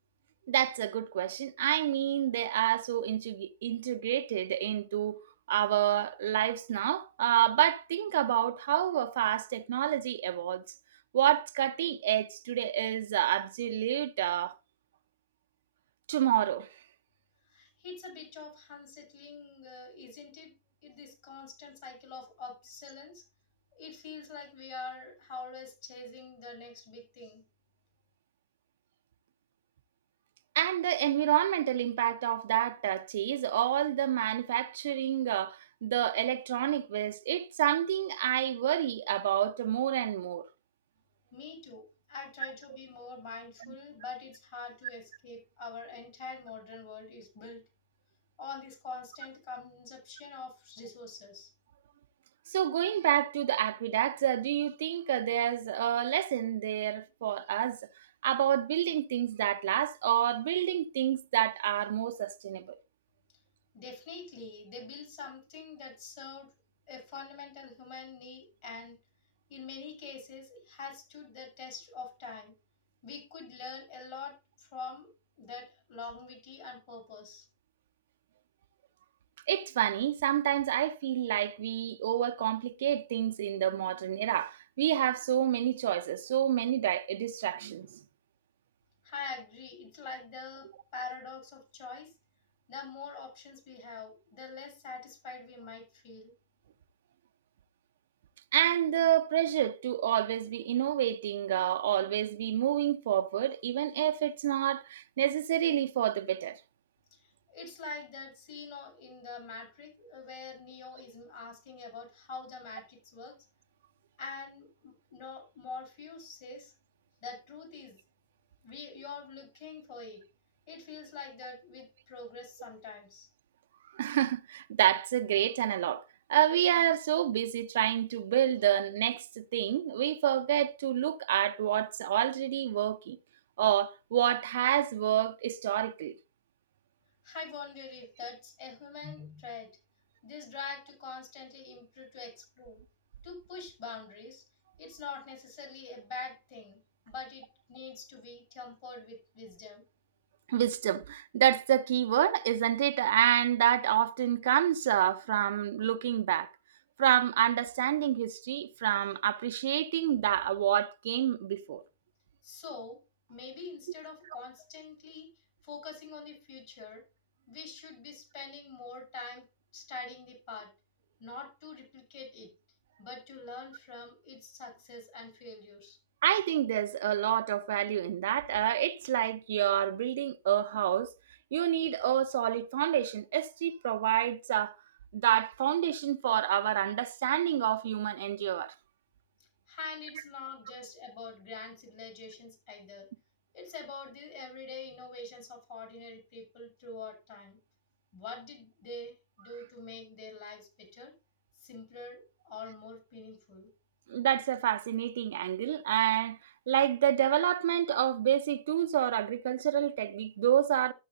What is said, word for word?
That's a good question. I mean, they are so integ- integrated into our lives now. Uh, but think about how fast technology evolves. What's cutting edge today is uh, absolute uh, tomorrow. It's a bit of unsettling, uh, isn't it? In this constant cycle of obsolescence, it feels like we are always chasing the next big thing. And the environmental impact of that uh, chase, all the manufacturing, uh, the electronic waste, it's something I worry about more and more. Me too. I try to be more mindful, but it's hard to escape. Our entire modern world is built on this constant consumption of resources. So, going back to the aqueducts, uh, do you think uh, there's a lesson there for us about building things that last or building things that are more sustainable? Definitely, they built something that served a fundamental human need and, in many cases, has stood the test of time. We could learn a lot from that longevity and purpose. It's funny, sometimes I feel like we overcomplicate things in the modern era. We have so many choices, so many di- distractions. I agree. It's like the paradox of choice. The more options we have, the less satisfied we might feel. And the pressure to always be innovating, uh, always be moving forward, even if it's not necessarily for the better. It's like that scene o- in the Matrix where Neo is asking about how the Matrix works, and no, Morpheus says the truth is we you're looking for it. It feels like that with progress sometimes. That's a great analog. Uh, we are so busy trying to build the next thing, we forget to look at what's already working or what has worked historically. I wonder if that's a human trait. This drive to constantly improve, to explore, to push boundaries. It's not necessarily a bad thing, but it needs to be tempered with wisdom. Wisdom, that's the key word, isn't it? And that often comes uh, from looking back, from understanding history, from appreciating the, what came before. So, maybe instead of constantly focusing on the future, we should be spending more time studying the past, not to replicate it, but to learn from its success and failures. I think there's a lot of value in that. Uh, it's like you're building a house. You need a solid foundation. History provides uh, that foundation for our understanding of human endeavor. And it's not just about grand civilizations either. It's about the everyday innovations of ordinary people throughout time. What did they do to make their lives better, simpler, or more meaningful? That's a fascinating angle. And like the development of basic tools or agricultural technique, those are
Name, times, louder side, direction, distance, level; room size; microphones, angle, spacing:
voice 1, 0.5-5.2 5.5-10.6 11.1-14.6 16.1-16.7 30.6-40.5 52.5-57.8 58.2-62.8 79.5-87.9 98.5-106.6 123.9-126.0 126.3-133.2 133.6-136.1 150.5-156.5 157.0-161.8 176.2-181.1 181.5-184.8 185.1-188.7 204.1-206.4 206.7-210.9, right 11 dB, 75° right, 0.5 m, -28 dB
voice 2, 17.5-20.5 20.8-23.2 23.7-27.4 41.3-47.6 48.4-51.5 63.7-66.5 66.9-69.0 69.5-72.5 73.0-75.1 75.4-77.5 89.0-92.1 92.7-96.3 107.1-113.4 114.2-116.7 117.2-118.0 118.6-120.2 120.7-123.3 137.2-139.7 140.2-142.8 143.2-144.4 144.8-149.8 162.4-163.0 163.3-165.3 165.6-167.0 167.5-169.5 169.7-170.7 171.2-172.5 173.0-176.0 189.4-193.1 193.5-197.6 198.1-201.1 201.5-203.7, left 4 dB, 60° left, 6.9 m, -45 dB
12.5 x 8.5 x 2.7 m
hypercardioid pair, 105°, 0 cm